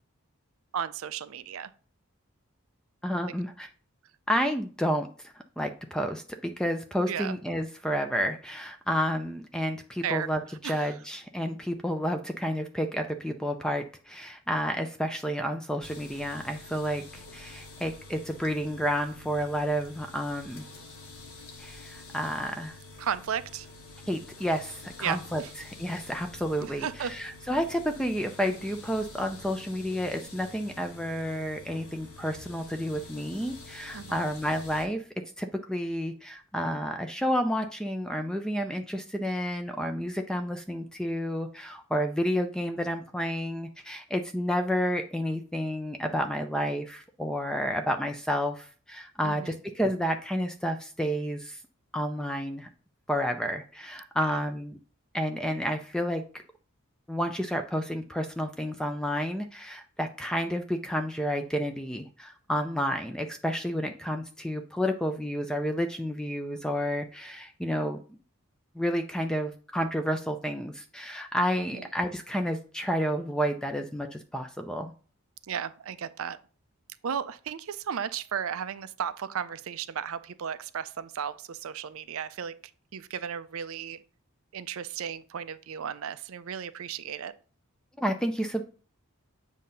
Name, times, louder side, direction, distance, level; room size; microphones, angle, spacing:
voice 1, 0.7-1.7 7.1-7.4 10.0-10.3 10.6-10.8 23.0-23.7 25.0-25.5 26.6-27.1 33.9-34.2 49.2-49.5 54.3-54.4 71.7-71.9 75.5-76.4 77.0-82.5 82.9-84.0 84.5-87.3, right 8 dB, 70° right, 0.4 m, -34 dB
voice 2, 3.0-3.7 4.3-20.7 21.6-22.8 24.1-35.0 35.4-51.6 51.9-52.7 53.1-54.8 55.1-56.2 57.1-68.0 68.8-74.9 88.0-88.6, equal, 5° left, 0.4 m, -30 dB
sound 1, 15.8-34.9, left 3 dB, 80° left, 1.3 m, -48 dB
7.5 x 2.7 x 5.3 m
head